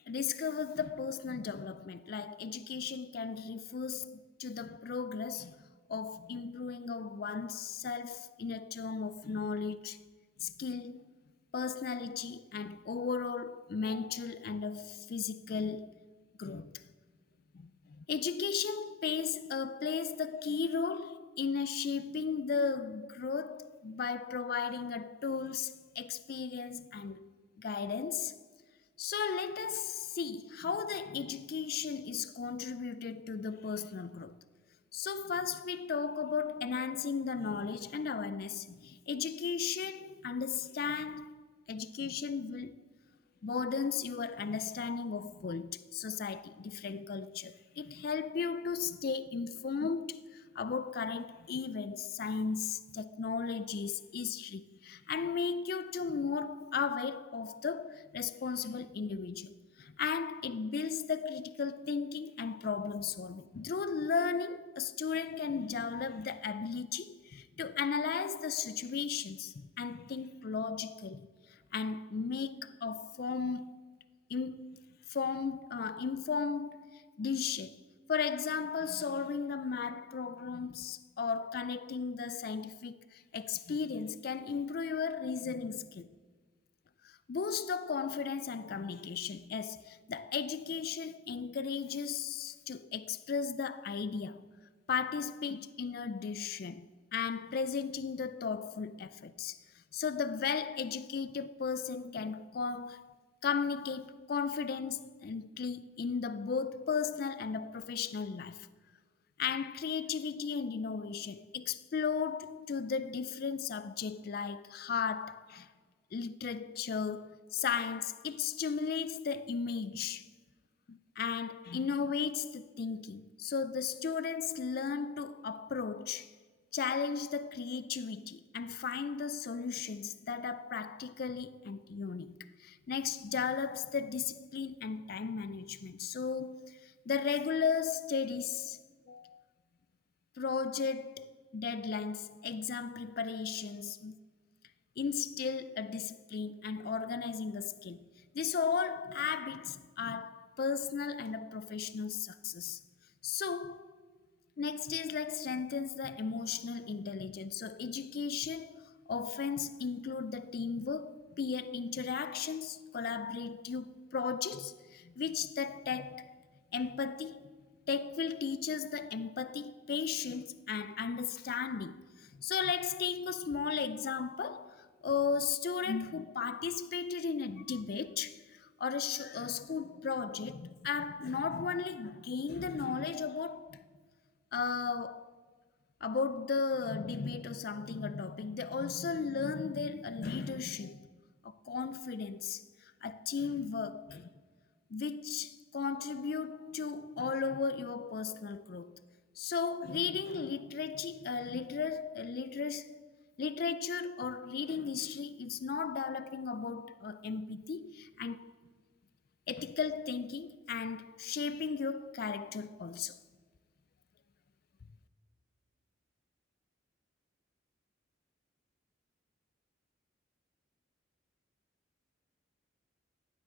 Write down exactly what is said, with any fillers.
Discover the personal development, like education can refers to the progress of improving of oneself in a term of knowledge, skill, personality, and overall mental and a physical growth. Education plays, uh, plays the key role in uh, shaping the growth by providing a tools, experience, and guidance. So let us see how the education is contributed to the personal growth. So first we talk about enhancing the knowledge and awareness. Education understand education will broadens your understanding of world, society, different culture. It helps you to stay informed about current events, science, technologies, history, and make you to more aware of the responsible individual. And it builds the critical thinking and problem solving. Through learning, a student can develop the ability to analyze the situations and think logically and make a formed, informed, uh, informed decision. For example, solving the math programs or connecting the scientific experience can improve your reasoning skill. Boost the confidence and communication. Yes, the education encourages to express the idea, participate in a decision, and presenting the thoughtful efforts. So the well educated person can co- communicate confidently in the both personal and a professional life, and creativity and innovation explored to the different subject like art, literature, science. It stimulates the image and innovates the thinking. So the students learn to approach, challenge the creativity, and find the solutions that are practically and unique. Next, develops the discipline and time management. So the regular studies, project deadlines, exam preparations, instill a discipline and organizing a skill. These all habits are personal and a professional success. So next is like strengthens the emotional intelligence. So education often include the teamwork, peer interactions, collaborative projects, which the tech empathy. Tech will teach us the empathy, patience, and understanding. So let's take a small example. A student who participated in a debate or a, sh- a school project are not only gain the knowledge about uh, about the debate or something a topic, they also learn their uh, leadership, a confidence, a teamwork, which contribute to all over your personal growth. So reading literature uh, liter- uh, liter- literature or reading history is not developing about uh, empathy and ethical thinking and shaping your character also.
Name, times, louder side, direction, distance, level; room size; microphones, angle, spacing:
voice 1, 0.1-5.6 5.9-10.0 10.4-11.1 11.5-15.9 16.4-16.8 17.5-27.3 27.6-28.4 29.0-34.4 34.9-41.3 41.7-42.8 43.4-73.7 74.3-74.8 75.1-77.8 78.1-86.1 87.0-94.4 94.9-99.6 99.9-103.1 103.4-108.7 109.4-115.7 116.1-120.3 120.9-126.3 126.7-138.8 139.1-139.4 140.4-144.2 145.0-148.1 148.3-152.8 153.2-154.0 154.6-166.4 166.7-167.4 167.9-183.8 184.5-185.3 186.0-191.1 191.4-192.6 193.0-194.3 194.9-199.0 199.4-203.0 203.4-208.5 209.5-213.2, left 6 dB, 50° left, 0.3 m, -35 dB
15.5 x 10.5 x 3.8 m
head